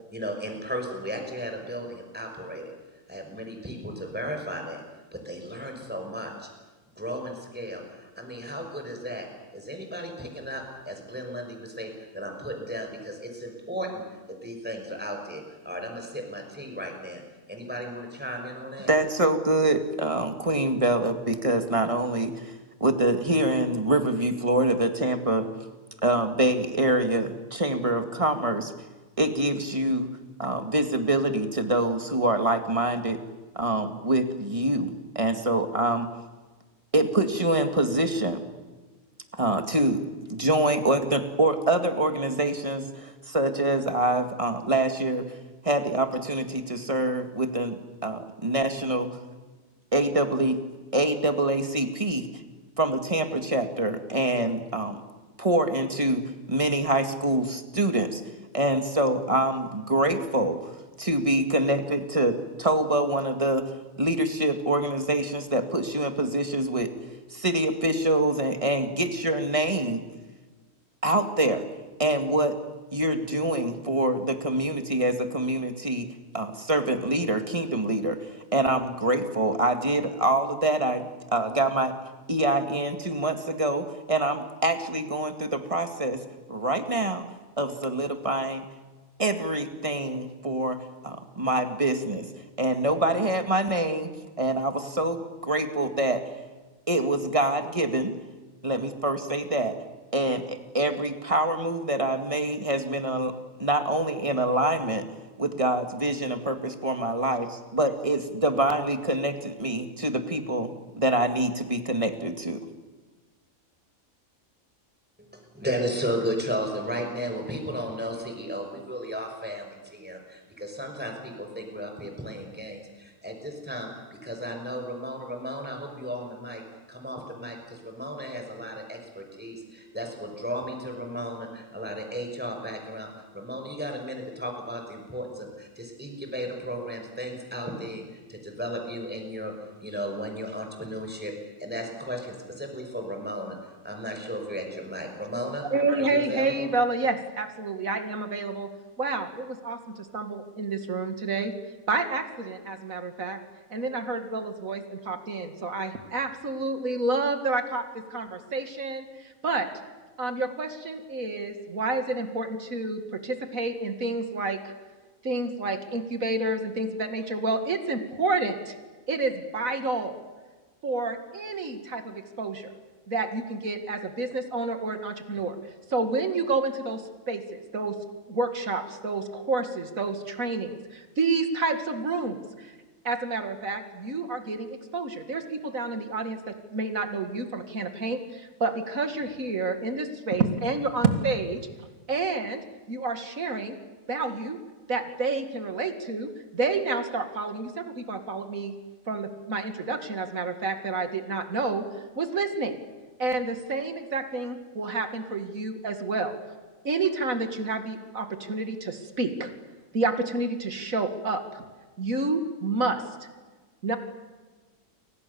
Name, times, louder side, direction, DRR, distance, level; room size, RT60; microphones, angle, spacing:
voice 1, 0.1-2.7 3.1-4.8 5.1-6.5 7.0-9.3 9.5-17.2 17.5-18.9 115.2-126.6 126.9-139.5 139.8-141.3 141.6-143.6 143.8-145.7 146.0-146.7, equal, 5° right, 3 dB, 5.8 m, -35 dB
voice 2, 18.9-22.5 22.8-25.5 26.0-28.7 29.2-30.1 30.4-33.2 33.5-36.1 36.9-38.4 39.4-40.0 40.3-45.3 45.6-49.1 49.9-50.6 50.9-52.3 52.8-55.0 55.4-58.2 58.5-60.7 61.0-63.6 64.0-66.9 67.3-70.0 71.0-71.6 72.0-72.6 72.9-76.1 76.3-81.9 82.3-86.2 86.5-87.2 87.6-88.7 89.2-90.8 91.0-92.3 92.6-94.1 94.4-96.2 96.9-98.1 98.6-99.7 100.1-103.3 103.6-105.0 105.4-107.4 107.8-112.6, right 1 dB, 25° right, 7 dB, 2.1 m, -25 dB
voice 3, 145.7-148.7 149.0-151.5 151.9-153.4 153.7-159.7 160.2-164.7 165.2-168.8 169.1-170.1 170.8-172.7 173.1-175.6 175.9-178.0 178.3-182.7 183.0-192.6 192.9-193.8 194.1-194.6 194.9-198.7 199.1-202.7 203.2-206.3 206.8-209.5 209.9-211.6 212.0-213.3 213.8-214.0, right 3 dB, 85° right, 7 dB, 2.6 m, -29 dB
30.0 x 25.0 x 7.0 m, 1.3 s
omnidirectional pair, 1.4 m